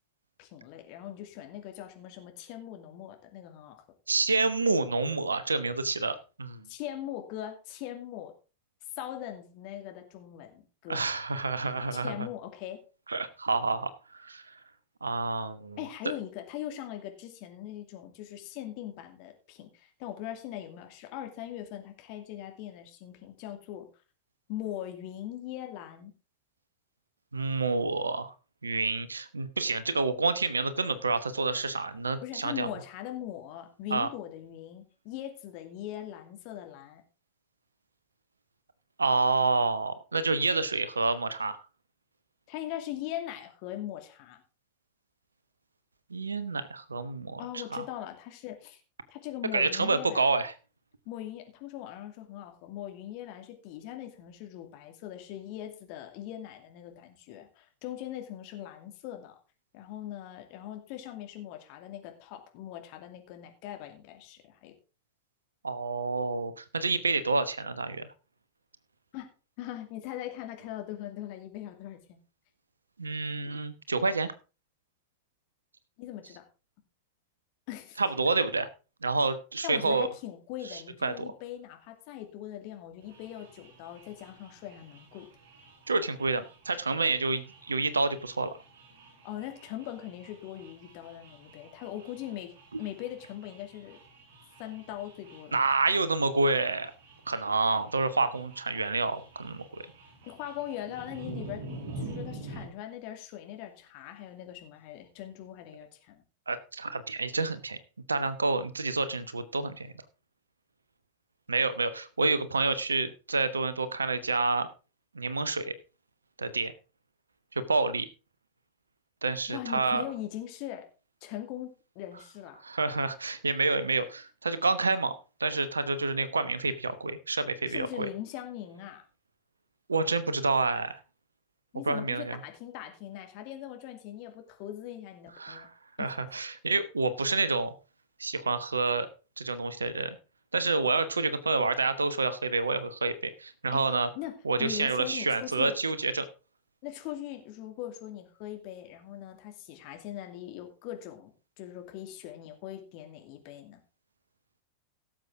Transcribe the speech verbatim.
品类，然后你就选那个叫什么什么千木浓墨的那个很好喝。千木浓抹这个名字起的，嗯，千木歌，千木 thousands 那个的中文歌，千木 OK。好好好，啊、哎，还有一个，他又上了一个之前的那种就是限定版的品，但我不知道现在有没有，是二三月份他开这家店的新品，叫做抹云椰蓝。抹云，嗯，不行，这个我光听名字根本不知道他做的是啥，你能不是，它抹讲讲吗？茶的抹，云啊，朵的云，椰子的椰，蓝色的蓝。哦，那就是椰子水和抹茶，它应该是椰奶和抹茶。椰奶和抹哦，我知道茶，了，它是它这个那感抹觉成本不云椰蓝，高哎。抹云椰，他们说网上说很好喝，抹云椰蓝是底下那层是乳白色的，是椰子的椰奶的那个感觉，中间那层是蓝色的，然后呢，然后最上面是抹茶的那个 top，抹茶的那个奶盖吧，应该是，还有哦，那这一杯得多少钱呢？大约？啊，你猜猜看，他开到多伦多了，一杯要多少钱？嗯，九块钱，你怎么知道？差不多，对不对？然后但我觉得还税后挺贵的，你十块多，做一杯哪怕再多的量，我觉得一杯要九刀，再加上税还蛮贵的。就是挺贵的，它成本也就有一刀就不错了。哦，那成本肯定是多于一刀的每一杯，它我估计每每杯的成本应该是三刀最多的。哪有那么贵？可能都是化工产原料，可能那么贵。你化工原料，那你里边儿就是说它产出来那点儿水、那点儿茶，还有那个什么，还珍珠还得要钱。呃，很便宜，真很便宜。你大量购，你自己做珍珠都很便宜的。没有没有，我有个朋友去在多伦多开了一家柠檬水的店，就暴利，但是哇，你朋友他 已经是成功人士了。也没有也没有，他就刚开嘛，但是他就就是那个冠名费比较贵，设备费比是不是较贵。林香凝啊？我真不知道哎，我不知道你怎么不他名字叫什么。去打听打听？奶茶店这么赚钱，你也不投资一下你的朋友？因为我不是那种喜欢喝这种东西的人，但是我要出去跟朋友玩，大家都说要喝一杯，我也会喝一杯。然后呢，那我就陷入了比如说你选择出去纠结症。那出去，如果说你喝一杯，然后呢，他喜茶现在里有各种，就是说可以选，你会点哪一杯呢？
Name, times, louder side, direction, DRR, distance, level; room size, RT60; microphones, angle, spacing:
voice 1, 0.4-3.8 6.7-8.3 9.0-11.1 11.9-12.8 15.8-23.9 24.5-26.1 32.2-37.0 42.5-44.4 47.4-48.8 49.1-50.2 51.1-59.4 59.7-64.7 69.1-69.3 69.6-72.2 76.0-76.5 77.7-78.0 79.6-85.3 89.2-94.0 94.6-95.5 100.2-101.6 102.0-106.2 119.5-120.9 121.2-122.6 127.7-129.0 131.7-135.7 136.0-136.2 143.7-145.8 146.8-153.8, left 12 dB, 45° left, 5 dB, 2.4 m, -41 dB
voice 2, 4.1-6.7 10.9-12.3 13.1-14.6 15.0-15.8 27.3-28.3 28.6-32.7 33.9-34.1 39.0-41.6 46.1-47.8 49.5-50.5 65.6-68.1 73.0-74.3 78.0-78.7 79.0-80.1 80.7-81.2 85.9-88.5 92.7-92.8 95.5-96.9 97.3-99.9 106.5-107.8 108.1-109.9 111.5-114.7 115.1-115.7 116.4-116.7 117.6-118.1 119.2-120.0 122.6-125.1 125.4-128.1 129.9-131.0 131.9-132.4 135.4-135.7 136.0-137.7 138.2-139.1 139.4-140.2 140.5-144.1 144.4-146.2, right 3 dB, 75° right, 14 dB, 1.0 m, -28 dB
sound 1, 83.0-102.7, right 2 dB, 50° right, 4.5 m, -48 dB
17.0 x 7.5 x 3.6 m, 0.32 s
figure-of-eight pair, 90°, 0 cm